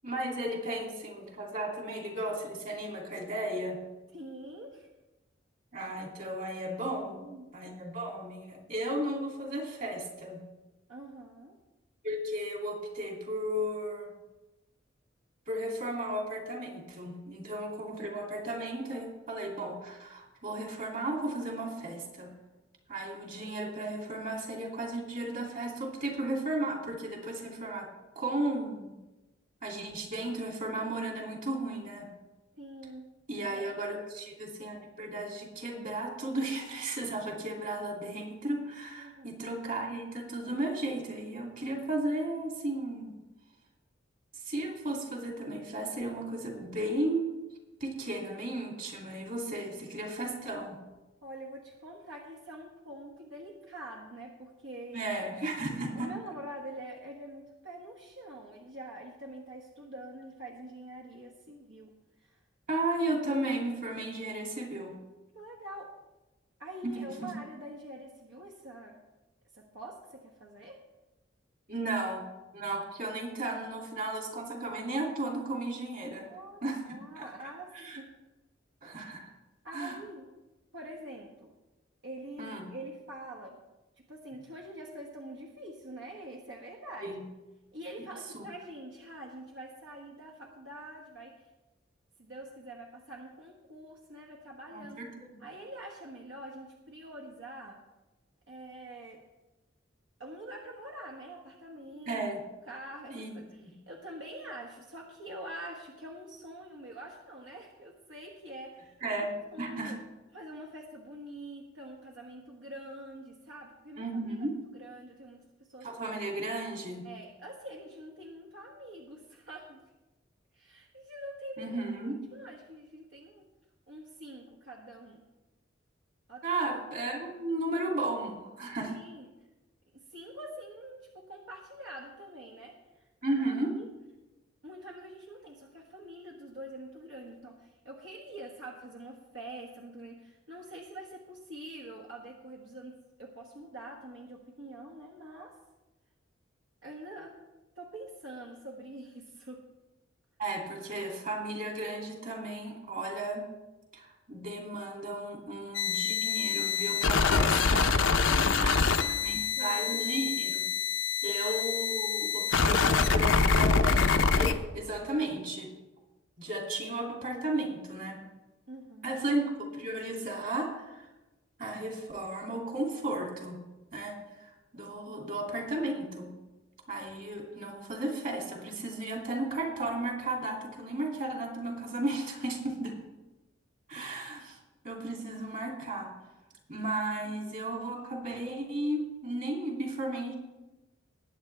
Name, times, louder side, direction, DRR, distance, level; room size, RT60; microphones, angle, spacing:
voice 1, 0.0-3.8 5.7-7.2 7.5-10.4 12.0-14.1 15.5-22.3 22.9-27.9 28.1-29.0 29.6-32.1 33.3-43.1 44.4-47.3 47.8-50.8 54.9-56.1 62.7-64.9 66.8-66.9 67.2-67.3 71.7-72.2 72.5-76.3 76.6-78.0 78.8-79.3 79.7-80.0 82.4-82.7 84.3-84.4 87.0-87.2 88.3-88.4 94.7-95.4 102.1-102.4 103.1-103.3 103.6-103.7 109.0-109.3 109.6-109.9 114.0-114.5 115.8-117.0 121.6-122.2 126.4-129.0 133.2-133.7 150.4-153.4 153.9-158.3 158.6-160.6 161.2-165.7 166.4-168.2 169.0-171.1 171.6-173.6 173.9-176.3 176.9-182.9 183.9-184.6 184.8-186.1 186.7-190.3, right 1 dB, 45° right, 0 dB, 2.7 m, -34 dB
voice 2, 4.1-4.9 6.9-7.5 10.9-11.6 32.6-33.1 33.4-33.7 39.0-39.3 51.2-55.0 55.9-61.9 62.2-62.4 65.3-65.9 66.6-69.0 69.5-70.8 76.2-77.7 77.9-78.1 79.0-79.1 79.6-80.3 80.7-81.5 82.0-83.6 84.0-87.1 87.7-91.5 92.2-95.0 95.4-97.8 98.5-99.2 100.2-102.2 102.7-108.9 109.5-110.0 110.3-115.4 115.7-115.9 117.0-119.8 120.5-123.4 123.9-125.2 126.3-126.6 128.8-129.3 129.9-133.1 133.3-133.9 134.6-145.5 146.8-147.4 147.8-149.6 158.3-159.3 159.6-159.8 168.7-169.2 175.1-175.3 183.9-184.1 187.2-187.4, right 1 dB, 70° right, -1 dB, 1.5 m, -45 dB
sound 1, 155.7-164.5, left 5 dB, 75° left, 0.7 m, -26 dB
20.0 x 8.6 x 3.4 m, 1.1 s
head